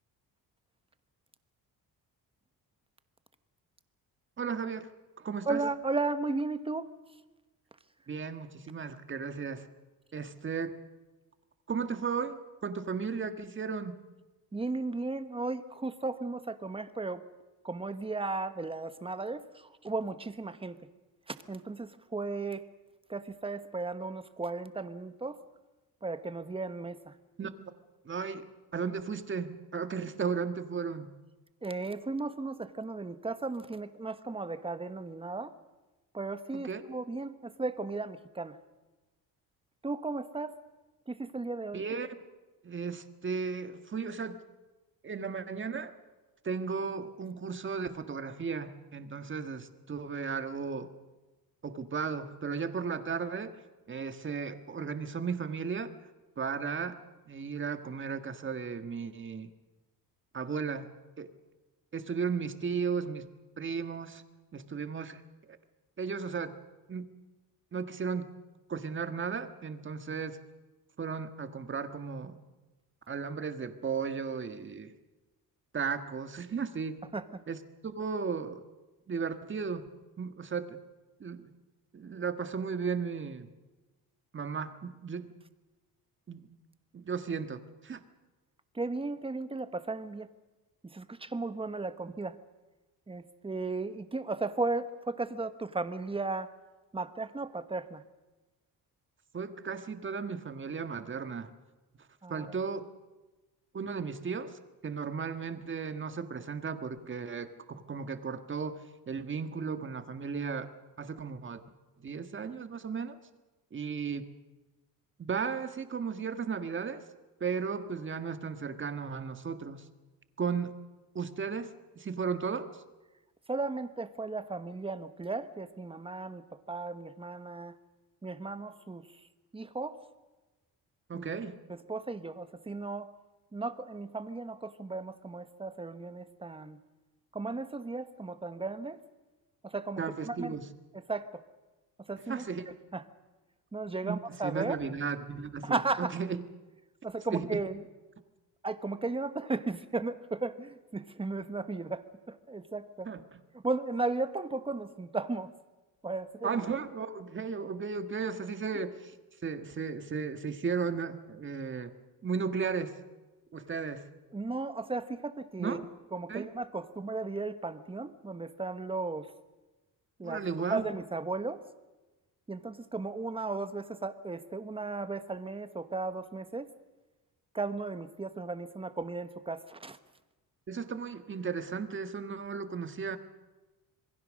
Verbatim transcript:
Hola Javier, ¿cómo estás? Hola, hola, muy bien, ¿y tú? Bien, muchísimas gracias. Este, ¿cómo te fue hoy con tu familia? ¿Qué hicieron? Bien, bien, bien. Hoy justo fuimos a comer, pero como es Día de las Madres, hubo muchísima gente. Entonces fue casi estar esperando unos cuarenta minutos para que nos dieran mesa. No, ay, ¿a dónde fuiste? ¿A qué restaurante fueron? Eh, fuimos uno cercano de mi casa, no, tiene, no es como de cadena ni nada, pero sí ¿Ok? estuvo bien, es de comida mexicana. ¿Tú cómo estás? ¿Qué hiciste el día de hoy? Bien, este, fui, o sea, en la mañana tengo un curso de fotografía, entonces estuve algo ocupado, pero ya por la tarde eh, se organizó mi familia para ir a comer a casa de mi abuela. Eh, estuvieron mis tíos, mis primos, estuvimos, eh, ellos, o sea, n- no quisieron cocinar nada, entonces fueron a comprar como alambres de pollo y tacos, así. Estuvo divertido, mm, o sea, t- l- la pasó muy bien mi mamá. Yo, yo siento. Qué bien, qué bien que la pasaron bien. Y se escucha muy buena la comida. Este, ¿y quién- o sea, fue, fue casi toda tu familia materna o paterna? Fue casi toda mi familia materna. Ah, Faltó uno de mis tíos, que normalmente no se presenta porque co- como que cortó el vínculo con la familia hace como diez años más o menos. Y va así como ciertas navidades, pero pues ya no es tan cercano a nosotros. ¿Con ustedes sí fueron todos? solamente fue la familia nuclear, que es mi mamá, mi papá, mi hermana, mi hermano, sus hijos, Ok, y su esposa y yo. O sea, sí, no, no, en mi familia no acostumbramos como estas reuniones tan, como en esos días, como tan grandes. O sea, como que tan solamente, festivos. exacto. O sea, sí Ah, nos, sí, nos llegamos a sí, no es ver. Navidad, ni nada así. Ok, O sea, como sí. que hay, como que hay una tradición, si, si no es Navidad. Exacto. Bueno, en Navidad tampoco nos juntamos para hacer Ah, eso. no, ok, ok, ok, o sea, sí se, se, se, se, se hicieron eh, muy nucleares ustedes, No, o sea, fíjate que ¿no? como que hay Ok, una costumbre de ir al panteón donde están los las órale, tumbas de wow, mis abuelos y entonces como una o dos veces, a- este, una vez al mes o cada dos meses, cada uno de mis tías organiza una comida en su casa. eso está muy interesante, eso no lo conocía.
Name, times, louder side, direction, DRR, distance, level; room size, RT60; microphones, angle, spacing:
voice 1, 4.4-4.9 5.2-5.6 8.1-9.7 10.1-10.8 11.7-14.0 27.4-27.5 28.0-31.1 36.5-36.8 41.7-42.2 42.6-44.4 45.0-45.9 46.4-50.9 51.6-53.6 53.9-55.9 56.4-57.0 57.3-59.5 60.3-60.9 61.2-61.3 61.9-64.2 64.5-65.2 65.5-65.6 66.0-66.6 66.9-67.1 67.7-68.3 68.7-70.4 71.0-72.4 73.1-74.9 75.7-77.0 77.5-78.6 79.1-79.9 80.2-80.8 81.2-81.5 81.9-83.5 84.3-85.3 86.3-86.5 86.9-88.0 99.3-101.5 102.3-102.8 103.7-110.7 111.0-111.6 112.0-113.2 113.7-114.3 115.2-117.0 117.4-119.9 120.4-120.8 121.1-122.8 131.1-131.6 140.0-140.7 142.3-142.7 144.0-146.4 147.3-147.6 153.0-153.4 156.4-159.1 159.4-161.9 162.2-163.0 163.5-164.1 165.6-165.8 166.3-166.5 170.2-170.8 180.7-183.2, right 5 dB, 30° right, 9 dB, 1.6 m, -35 dB
voice 2, 5.5-6.9 14.5-17.2 17.6-20.8 21.3-22.6 23.1-25.4 26.0-27.1 31.6-35.5 36.1-38.6 39.8-40.5 41.1-41.8 77.1-77.4 88.7-90.3 90.9-92.4 93.1-96.5 96.9-98.0 102.2-102.6 123.5-127.7 128.2-129.0 129.5-130.0 131.1-131.2 131.7-133.1 133.5-136.8 137.3-139.0 139.6-140.6 140.9-141.4 142.1-143.0 143.7-144.8 145.6-146.1 147.0-147.8 148.6-153.1 153.6-155.5 156.0-156.5 164.3-165.8 166.1-169.3 170.2-170.4 170.7-171.6 172.5-176.7 177.5-180.0, right 3 dB, 15° right, 11 dB, 1.2 m, -35 dB
27.0 x 21.5 x 6.4 m, 1.1 s
cardioid pair, 135°, 38 cm